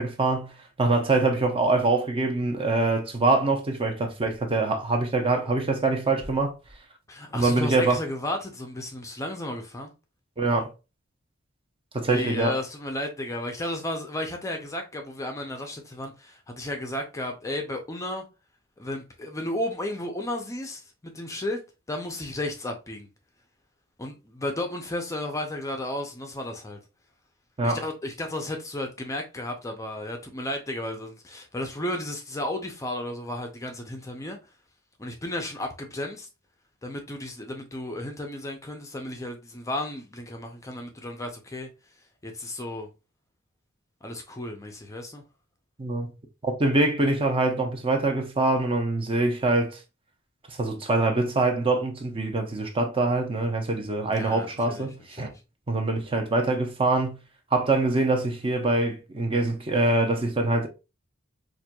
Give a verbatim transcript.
gefahren. Nach einer Zeit habe ich auch einfach aufgegeben, äh, zu warten auf dich, weil ich dachte, vielleicht hat er, habe ich da gar, habe ich das gar nicht falsch gemacht. Und Ach dann so, bin du ich hast einfach, extra gewartet, so ein bisschen, bist du langsamer gefahren? ja, tatsächlich, Okay, ja, ja. das tut mir leid, Digga, weil ich glaube, das war, weil ich hatte ja gesagt gehabt, wo wir einmal in der Raststätte waren, hatte ich ja gesagt gehabt, ey, bei Unna, wenn, wenn du oben irgendwo Unna siehst, mit dem Schild, dann musst du dich rechts abbiegen. Und bei Dortmund fährst du einfach weiter geradeaus und das war das halt. Ich Ja. dachte, ich dachte, das hättest du halt gemerkt gehabt, aber ja, tut mir leid, Digga, weil, sonst, weil das Problem war, dieses, dieser Audi-Fahrer oder so war halt die ganze Zeit hinter mir und ich bin ja schon abgebremst, damit du dich, damit du hinter mir sein könntest, damit ich halt diesen Warnblinker machen kann, damit du dann weißt, okay, jetzt ist so alles cool, mäßig, weißt du? Ja. Auf dem Weg bin ich dann halt noch ein bisschen weiter gefahren und dann sehe ich halt, dass da so zwei, drei Blitze halt in Dortmund sind, wie ganz diese Stadt da halt, ne? Heißt ja diese eine Ja, Hauptstraße. natürlich, natürlich. Und dann bin ich halt weitergefahren, hab dann gesehen, dass ich hier bei in Gelsen, äh, dass ich dann halt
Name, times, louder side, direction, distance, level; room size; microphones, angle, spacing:
voice 1, 0.0-6.5 7.3-8.0 10.4-10.7 11.9-12.6 27.6-27.8 45.8-46.1 46.4-49.8 50.5-55.3 55.7-57.2 57.5-60.7, right 2 dB, 25° right, 0.6 m, -24 dB
voice 2, 7.1-9.9 12.1-18.3 18.8-21.6 21.9-23.1 24.0-26.8 27.6-34.4 35.0-36.3 36.8-41.7 42.2-42.9 44.0-45.2 54.1-54.9 55.2-55.3, left 1 dB, 15° left, 0.5 m, -33 dB
4.4 x 2.5 x 2.2 m
head